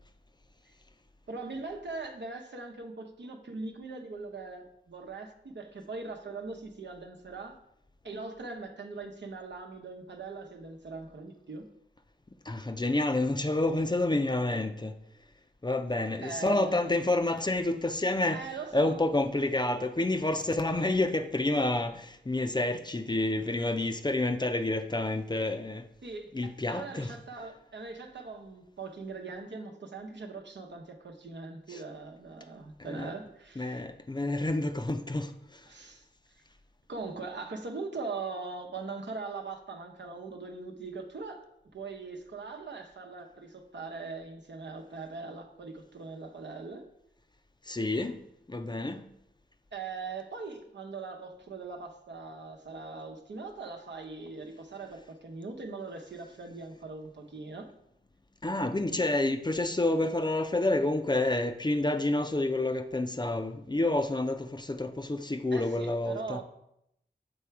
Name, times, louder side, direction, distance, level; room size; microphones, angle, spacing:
voice 1, 1.3-7.6 8.0-11.7 16.2-16.9 18.3-19.0 26.0-33.9 35.7-36.0 36.9-41.5 41.7-46.8 49.7-57.7 65.5-66.4, right 4 dB, 75° right, 0.9 m, -41 dB
voice 2, 12.5-15.0 15.6-25.8 26.3-27.1 31.7-31.8 32.9-33.1 33.6-35.7 47.7-48.2 48.5-49.1 58.4-66.4, left 2 dB, 25° left, 0.5 m, -29 dB
7.0 x 3.4 x 4.7 m
cardioid pair, 50°, 18 cm